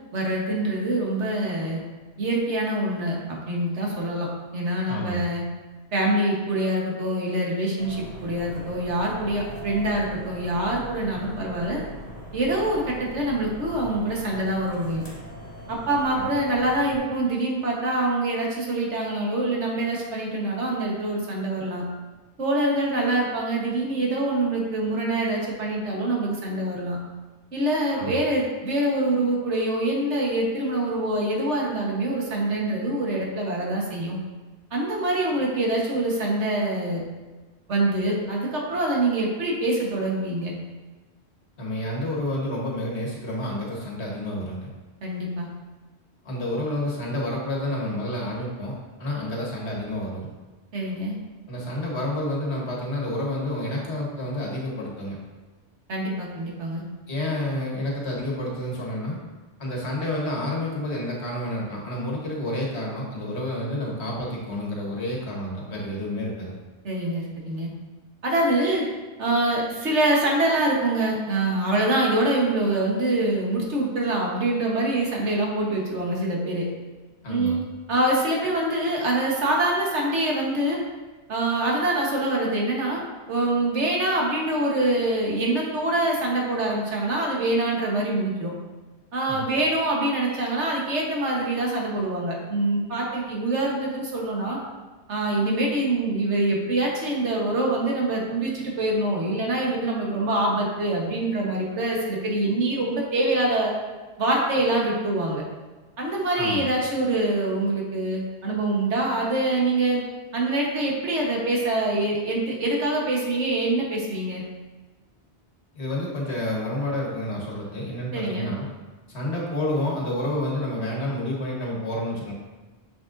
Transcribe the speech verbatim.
வர்றதுன்றது ரொம்ப இயற்கையான ஒண்ணு அப்படின்னு தான் சொல்லலாம். ஏன்னா நம்ம ஆமா. ஃபேமிலி கூடயா இருக்கட்டும், இல்ல ரிலேஷன்ஷிப் கூடயா இருக்கட்டும், யார் கூடயா ஃப்ரெண்டா இருக்கட்டும், யார் கூடனாலும் பரவால்ல. ஏதோ ஒரு கட்டத்துல நம்மளுக்கு அவங்க கூட சண்டை தான் வர முடியும். அப்பா, அம்மா கூட நல்லா தான் இருக்கும். திடீர்னு பார்த்தா அவங்க ஏதாச்சும் சொல்லிட்டாங்கனாலோ, இல்ல நம்ம ஏதாச்சும் பண்ணிட்டோம்னாலோ, அந்த இடத்துல ஒரு சண்டை வரலாம். தோழர்கள் நல்லா இருப்பாங்க. திடீர்னு ஏதோ ஒண்ணு நம்மளுக்கு முரணா ஏதாச்சும் பண்ணிட்டாலும் நம்மளுக்கு சண்டை வரலாம். இல்ல ஆமா. வேற வேற ஒரு உறவு கூடயோ, எந்த எ திருமண உறவோ எதுவா இருந்தாலுமே ஒரு சண்டைன்றது ஒரு இடத்துல வரதான் செய்யும். அந்த மாரி உங்களுக்கு ஏதாச்சும் ஒரு சண்டை வந்து, அதுக்கப்புறம் அத நீங்க எப்படி பேசத் தொடங்குவீங்க? நம்ம எந்த உறவ வந்து ரொம்ப மிக நேசிக்கிறோமோ, அங்க தான் சண்டை அதிகமா வருங்க. கண்டிப்பா. அந்த உறவுல வந்து சண்டை வரக்கூடாதுன்னு நம்ம முதல்ல நெனைப்போம். ஆனா, அங்க தான் சண்டை அதிகமா வரும். சரிங்க. அந்த சண்டை வரும்போது வந்து நம்ம பார்த்தீங்கன்னா, அந்த உறவ வந்து இணக்கத்த வந்து அதிகப்படுத்துங்க. கண்டிப்பா, கண்டிப்பாங்க. ஏன் இணக்கத்த அதிகப்படுத்துதுன்னு சொன்னேன்னா, அந்த சண்டை வந்து ஆரம்பிக்கும்போது எந்த காரணம் வேணா இருக்கலாம். ஆனா முடிக்கிறதுக்கு ஒரே காரணம், அந்த உறவ வந்து நம்ம காப்பாத்திக்கோணுங்கிற ஒரே காரணம் தான். வேற எதுவுமே இருக்காது. சரிங்க, சரிங்க. அதாவது ஆ சில சண்டைலாம் இருக்குங்க. அ அவ்வளதான் இதோட இவங்கள வந்து முடிச்சு விட்டுறலாம் அப்படின்ற மாரி சண்டையெல்லாம் போட்டு வச்சுருவாங்க சில பேரு. ம். ஆமா. ஆ சில பேர் வந்து அந்த சாதாரண சண்டைய வந்து ஆ அதுதான் நான் சொல்ல வர்றது என்னன்னா, ம் வேணாம் அப்படின்ற ஒரு எண்ணத்தோட சண்டை போட ஆரம்பிச்சாங்கன்னா, அது வேணான்ற மாரி முடிஞ்சிரும். ஆ ம். வேணும் அப்படின்னு நெனச்சாங்கன்னா, அதுக்கு ஏத்த மாதிரி தான் சண்டை போடுவாங்க. ம் பார்த்துருக்கீங்க உதாரணத்துக்கு சொல்லணும்னா, ஆ இனிமேட்டு இவ எப்படியாச்சும் இந்த உறவ வந்து நம்ம துண்டிச்சுட்டு போயிரணும். இல்லன்னா இது வந்து நம்மளுக்கு ரொம்ப ஆபத்து அப்படின்ற மாரி கூட சில பேர் எண்ணி ரொம்ப தேவையில்லாத வார்த்தையெல்லாம் விட்டுருவாங்க. அந்த மாரி ஆமா. ஏதாச்சும் ஒரு உங்களுக்கு அனுபவம் உண்டா? அத நீங்க அந்த நேரத்துல எப்படி அத பேச எ எது எதுக்காக பேசுவீங்க? என்ன பேசுவீங்க? இது வந்து கொஞ்சம் முரண்பாடா இருக்குங்க நான் சொல்றது. என்னன்னு சரிங்க. பார்த்தீங்கன்னா, சண்டை போடுவோம். அந்த உறவ வந்து நம்ம வேண்டான்னு முடிவு பண்ணிட்டு நம்ம போறோம்னு வச்சுக்கோங்க.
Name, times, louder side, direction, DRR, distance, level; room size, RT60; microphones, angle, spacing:
voice 1, 0.1-1.8 2.2-5.4 5.9-11.8 12.3-15.0 15.7-21.8 22.4-27.0 27.5-34.2 34.7-37.0 37.7-40.5 45.0-45.5 50.7-51.2 55.9-56.8 66.8-67.7 68.2-68.9 69.2-76.7 77.3-80.8 81.3-83.0 83.3-88.5 89.1-94.6 95.1-103.7 104.2-105.4 106.0-110.0 110.3-114.4 118.1-118.5, right 1 dB, 85° right, -2 dB, 1.6 m, -25 dB
voice 2, 4.9-5.2 16.1-16.2 28.0-28.2 41.6-44.7 46.2-48.7 49.0-50.3 51.5-55.2 57.1-59.2 59.6-66.5 77.2-77.6 89.3-89.4 106.4-106.7 115.7-118.7 119.1-122.3, left 1 dB, 70° left, -2 dB, 1.6 m, -29 dB
sound 1, 7.8-17.0, equal, 35° left, 1.1 m, -40 dB
6.8 x 6.3 x 2.6 m, 1.2 s
omnidirectional pair, 1.2 m